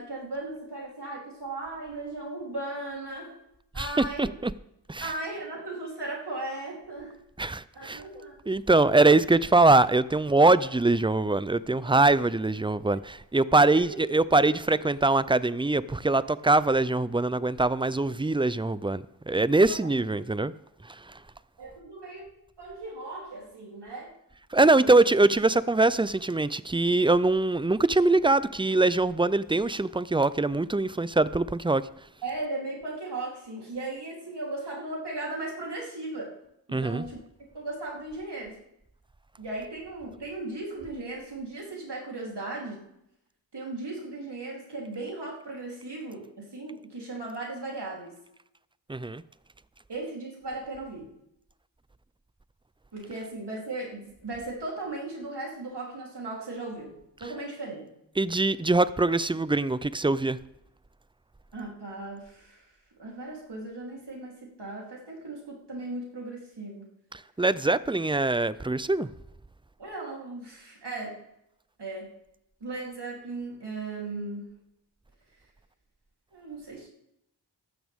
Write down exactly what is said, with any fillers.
Que as bandas você pega assim, ai, pessoal, ai, Legião Urbana, ai, ai, Renato Russo era poeta. Então, era isso que eu ia te falar. Eu tenho um ódio de Legião Urbana, eu tenho raiva de Legião Urbana. Eu parei, eu parei de frequentar uma academia porque lá tocava Legião Urbana, eu não aguentava mais ouvir Legião Urbana. É nesse nível, entendeu? É tudo meio punk rock, assim, né? É, não, então eu, t- eu tive essa conversa recentemente, que eu não, nunca tinha me ligado que Legião Urbana ele tem um estilo punk rock, ele é muito influenciado pelo punk rock. É, ele é meio punk rock, sim. E aí, assim, eu gostava de uma pegada mais progressiva. Então, Uhum. tipo, eu gostava do Engenheiros. E aí tem um, tem um disco do Engenheiros, se um dia você tiver curiosidade, tem um disco do Engenheiros que é bem rock progressivo, assim, que chama Várias Variáveis. Uhum. Esse disco vale a pena ouvir. Porque, assim, vai ser, vai ser totalmente do resto do rock nacional que você já ouviu. Totalmente diferente. E de, de rock progressivo gringo, o que, que você ouvia? Ah, pá. Várias coisas, eu já nem sei mais citar. Faz tempo que eu não escuto também muito progressivo. Led Zeppelin é progressivo? Well, é. É. Led Zeppelin. Um, eu não sei.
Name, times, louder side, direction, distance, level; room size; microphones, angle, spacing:
voice 1, 0.0-3.3 3.7-4.3 5.0-7.1 7.8-8.5 12.9-13.0 13.6-14.2 19.7-19.8 21.6-22.3 22.6-24.1 24.7-24.9 32.2-36.3 36.8-37.2 37.5-38.6 39.4-42.8 43.5-48.1 49.9-51.1 52.9-57.9 61.5-62.6 63.0-66.9 69.8-71.2 71.8-72.1 72.6-74.6 76.3-76.9, right 2 dB, 70° right, 3.6 m, -37 dB
voice 2, 3.8-4.5 4.9-5.1 7.4-8.0 8.5-20.5 20.8-21.2 24.5-31.9 36.7-37.1 48.9-49.2 58.2-60.4 67.1-69.1, right 2 dB, 15° right, 0.4 m, -23 dB
14.5 x 12.5 x 3.6 m
wide cardioid pair, 60°, 42 cm